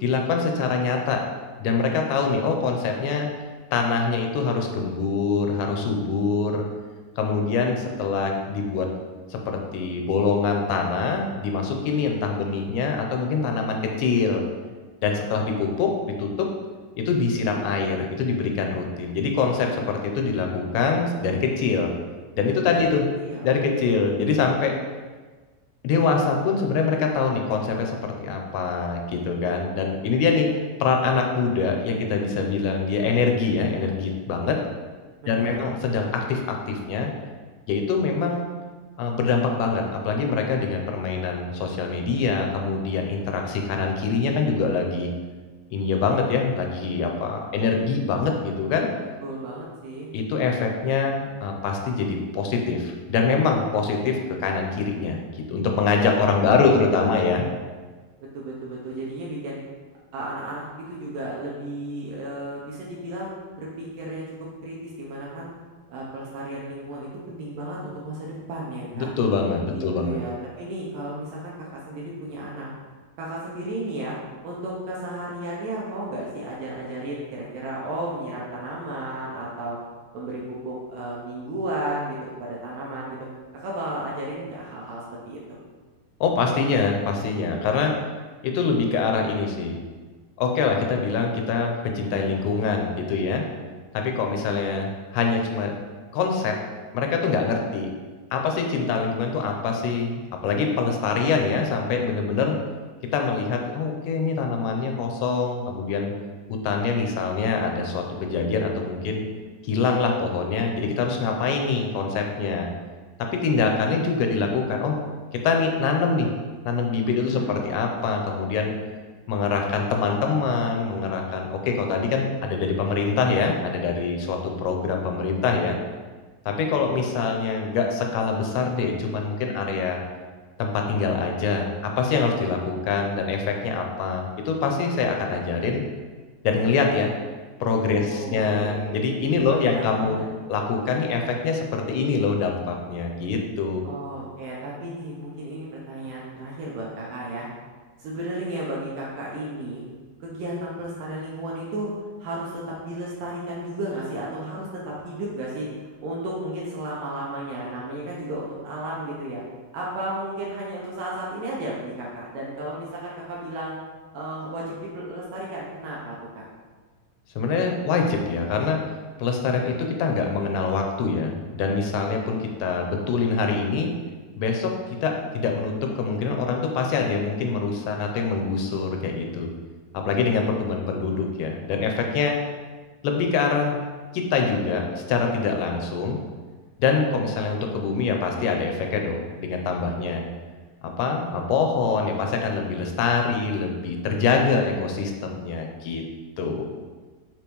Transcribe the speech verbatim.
Dilakukan secara nyata dan mereka tahu nih, oh konsepnya tanahnya itu harus gembur, harus subur, kemudian setelah dibuat seperti bolongan tanah, dimasukin nih entah benihnya atau mungkin tanaman kecil, dan setelah dipupuk, ditutup, itu disiram air, itu diberikan rutin. Jadi konsep seperti itu dilakukan dari kecil, dan itu tadi tuh, Iya. dari kecil. Jadi sampai dewasa pun sebenarnya mereka tahu nih konsepnya seperti apa gitu kan. Dan ini dia nih peran anak muda yang kita bisa bilang dia energi ya, energi banget dan memang Betul. sedang aktif-aktifnya, yaitu memang eh, berdampak banget. Apalagi mereka dengan permainan sosial media, kemudian interaksi kanan kirinya kan juga lagi ini ya banget ya, lagi apa energi banget gitu kan. Betul banget sih. Itu efeknya eh, pasti jadi positif dan memang positif ke kanan kirinya gitu untuk mengajak orang baru terutama ya. Betul betul betul. Jadinya bikin, eee, anak-anak itu juga lebih, eee, bisa dibilang berpikir yang cukup kritis, di mana kan, eee, pelestarian lingkungan itu penting banget untuk masa depan ya, Kak. Betul banget, betul Gitu banget. ya. Tapi nih kalau misalkan Kakak sendiri punya anak, Kakak sendiri nih ya, untuk kesehariannya mau nggak sih ajar-ajarin kira-kira, oh menyiram tanaman atau memberi pupuk, eee, mingguan gitu kepada tanaman gitu, Kakak bakal ajarin nggak hal-hal seperti itu? Oh pastinya, pastinya. Karena itu lebih ke arah ini sih. Oke lah kita bilang kita pencinta lingkungan gitu ya. Tapi kalau misalnya hanya cuma konsep, mereka tuh nggak ngerti. Apa sih cinta lingkungan tuh apa sih? Apalagi pelestarian ya, sampai bener-bener kita melihat, oh, oke ini tanamannya kosong, kemudian hutannya misalnya ada suatu kejadian atau mungkin hilanglah pohonnya, jadi kita harus ngapain nih konsepnya. Tapi tindakannya juga dilakukan. Oh, kita nih nanam nih, nanam bibit itu seperti apa, kemudian mengerahkan teman-teman, mengerahkan oke kalau tadi kan ada dari pemerintah ya, ada dari suatu program pemerintah ya. Tapi kalau misalnya nggak skala besar deh, cuman mungkin area tempat tinggal aja, apa sih yang harus dilakukan dan efeknya apa, itu pasti saya akan ajarin dan ngeliat ya progresnya. Oke. Jadi ini loh yang Benar kamu benar. lakukan nih efeknya seperti ini loh dampaknya gitu. Oke, tapi nih mungkin ini pertanyaan terakhir buat Kakak ya. Sebenarnya bagi Kakak ini, kegiatan pelestarian lingkungan itu harus tetap dilestarikan juga nggak sih? Atau harus tetap hidup nggak sih? Untuk mungkin selama-lamanya. Namanya kan juga untuk alam gitu ya. Apa mungkin hanya untuk saat-saat ini aja bagi Kakak? Dan kalau misalkan Kakak bilang eh, wajib dilestarikan, kenapa tuh Kak? Sebenarnya wajib ya, karena pelestarian itu kita nggak mengenal waktu ya. Dan misalnya pun kita betulin hari ini, besok kita tidak menutup kemungkinan orang tuh pasti ada yang mungkin merusak atau yang menggusur kayak gitu. Apalagi dengan pertumbuhan penduduk ya. Dan efeknya lebih ke arah kita juga secara tidak langsung. Dan kalau misalnya untuk ke bumi ya pasti ada efeknya dong dengan tambahnya apa pohon ya pasti akan lebih lestari, lebih terjaga ekosistemnya gitu.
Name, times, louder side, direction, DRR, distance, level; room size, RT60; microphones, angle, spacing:
voice 1, 0.0-1.2 1.6-3.3 3.7-6.6 7.2-8.9 9.3-14.4 15.0-15.9 16.2-16.5 17.0-21.9 22.4-23.1 23.4-24.7 25.8-30.5 30.8-34.6 35.3-37.1 37.7-38.5 39.0-45.1 45.7-48.9 50.1-57.5 68.9-70.2 86.2-87.9 88.4-89.8 90.4-93.4 93.9-95.7 96.1-96.6 96.9-97.9 98.3-100.1 100.4-102.6 103.1-106.1 106.5-109.2 109.6-112.7 113.3-115.0 115.3-116.3 116.7-118.7 119.3-125.8 126.5-130.0 130.6-135.8 136.4-137.1 137.6-140.2 140.5-143.8 167.4-168.8 169.2-173.9 174.4-174.7 175.0-179.5 179.9-182.4 183.0-183.8 184.1-186.2 186.8-190.2 190.8-196.0 196.4-196.7, left 5 dB, 90° left, 2 dB, 3.0 m, -24 dB
voice 2, 23.1-23.5 35.2-35.7 49.2-50.1 56.4-57.1 58.2-59.6 60.1-65.5 65.9-69.1 69.7-72.7 73.2-74.2 74.4-79.8 80.1-83.3 83.5-85.6 117.1-117.7 137.9-138.9 139.5-140.3 143.8-147.5 148.0-149.8 150.2-151.9 152.2-159.4 159.7-163.7 164.1-166.2, right 1 dB, 85° right, -4 dB, 2.0 m, -33 dB
6.2 x 5.2 x 3.1 m, 1.4 s
omnidirectional pair, 4.9 m